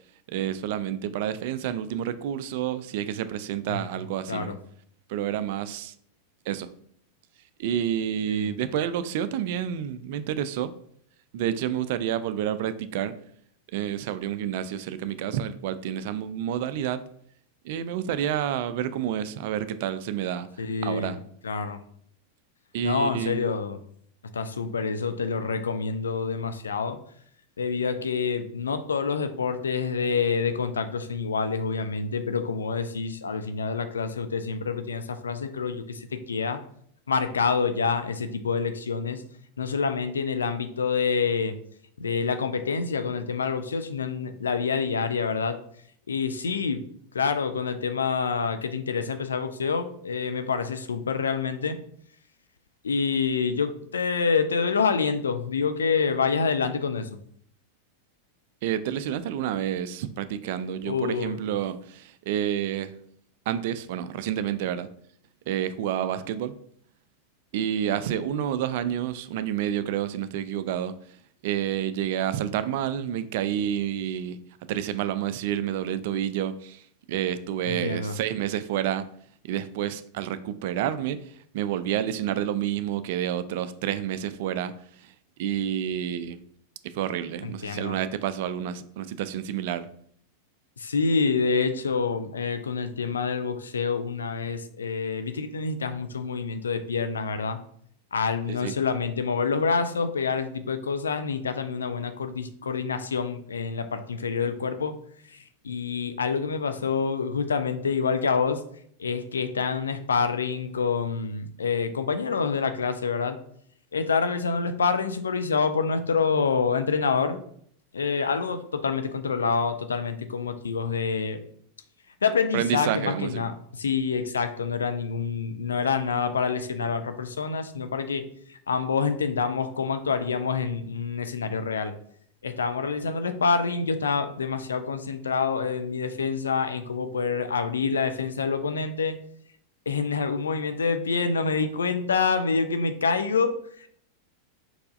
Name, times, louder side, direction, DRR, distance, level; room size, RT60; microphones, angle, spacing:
voice 1, 0.3-4.5 5.1-5.9 6.5-6.7 7.6-10.7 11.3-13.1 13.7-17.0 17.6-20.5 20.8-21.2 22.7-23.5 58.6-62.9 63.5-64.9 65.5-66.5 67.5-70.9 71.4-74.4 74.7-76.8 77.1-79.1 79.4-84.7 85.0-85.1 85.4-86.4 86.9-89.9 98.5-98.7 122.5-123.5, right 10 dB, 50° right, 13 dB, 0.3 m, -29 dB
voice 2, 20.6-21.2 21.4-21.8 22.8-23.8 24.3-27.0 27.6-36.6 37.1-39.2 39.6-41.5 42.0-45.6 46.1-46.8 47.1-51.8 52.8-57.1 60.8-61.4 77.6-78.2 87.4-88.0 90.8-97.6 98.1-105.0 105.3-108.6 109.0-113.4 113.9-117.4 117.9-121.4 122.2-131.9 132.4-139.2 139.9-144.0, left 5 dB, 70° left, 9 dB, 0.4 m, -27 dB
4.4 x 4.1 x 2.5 m, 0.65 s
figure-of-eight pair, 90°, 0 cm